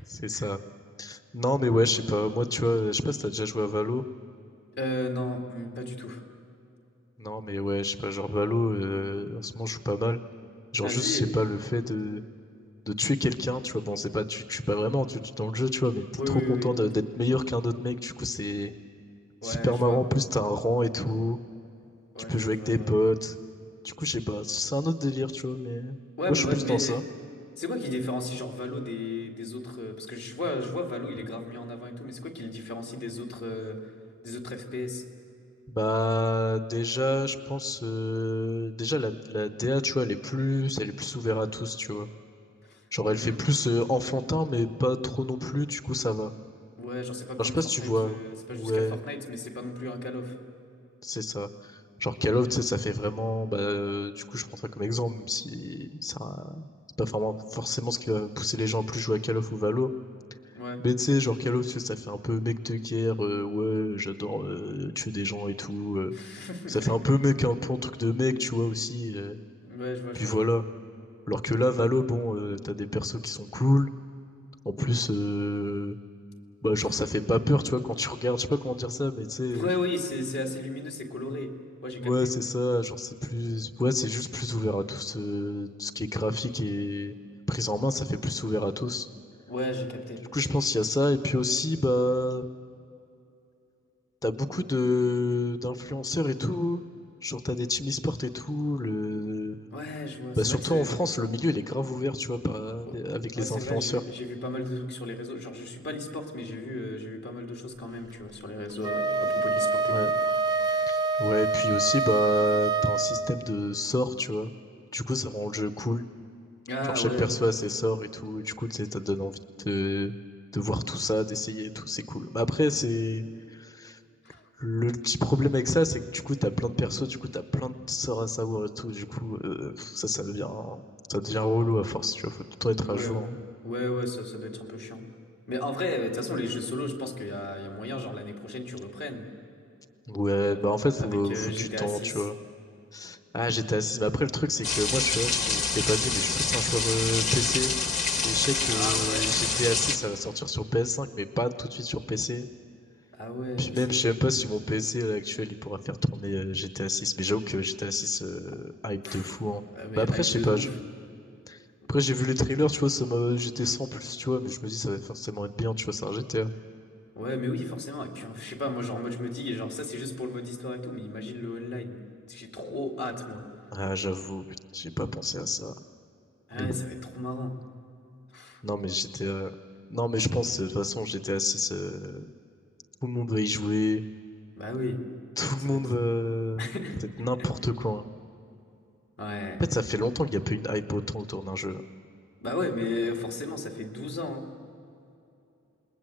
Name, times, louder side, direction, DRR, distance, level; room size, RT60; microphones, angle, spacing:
voice 1, 0.1-0.6 1.0-4.0 7.2-10.2 10.7-12.2 12.9-18.7 19.4-21.4 22.3-23.4 23.8-26.0 26.3-27.0 35.7-42.1 42.9-46.3 47.4-48.2 48.5-49.0 51.0-56.7 57.0-59.9 60.8-66.2 66.7-69.4 70.1-70.6 71.3-73.9 74.6-76.0 76.6-79.7 82.0-87.1 87.5-89.1 90.3-92.4 94.2-96.8 97.2-99.7 100.4-104.0 109.9-110.1 110.9-114.5 114.9-116.0 116.9-119.4 119.6-120.1 120.5-123.2 123.5-124.0 124.6-130.8 131.1-133.4 140.1-142.3 142.9-147.7 148.2-152.5 153.6-159.6 160.0-160.7 161.5-161.6 161.9-166.5 173.7-174.4 174.7-175.7 176.5-176.8 178.6-179.5 179.9-182.3 183.0-184.0 185.4-186.7 187.2-188.0 189.7-191.8, left 1 dB, 15° left, 10 dB, 0.8 m, -28 dB
voice 2, 4.8-6.2 10.8-11.3 16.2-16.8 18.7-18.8 19.4-20.0 22.1-22.9 26.2-27.0 27.6-33.8 34.2-35.0 42.7-42.8 43.0-43.4 46.8-50.3 60.5-60.8 66.1-66.9 69.6-70.5 79.5-81.5 81.8-82.3 89.5-90.2 99.7-101.0 103.4-110.1 110.6-110.9 116.7-117.3 124.2-124.4 132.8-133.2 133.6-135.0 135.5-139.3 140.5-140.6 140.9-142.3 148.6-149.7 153.1-154.1 159.0-159.3 159.8-160.7 167.2-172.0 172.3-173.4 176.5-177.5 178.3-178.6 184.6-185.0 185.6-185.8 186.6-187.0 189.2-189.6 192.4-194.4, left 2 dB, 55° left, 3 dB, 2.4 m, -34 dB
Wind instrument woodwind instrument, 108.8-113.4, right 4 dB, 20° right, 0.6 m, -26 dB
sound 1, 144.6-150.0, left 4 dB, 35° left, 1.5 m, -27 dB
28.0 x 21.0 x 7.8 m, 2.7 s
head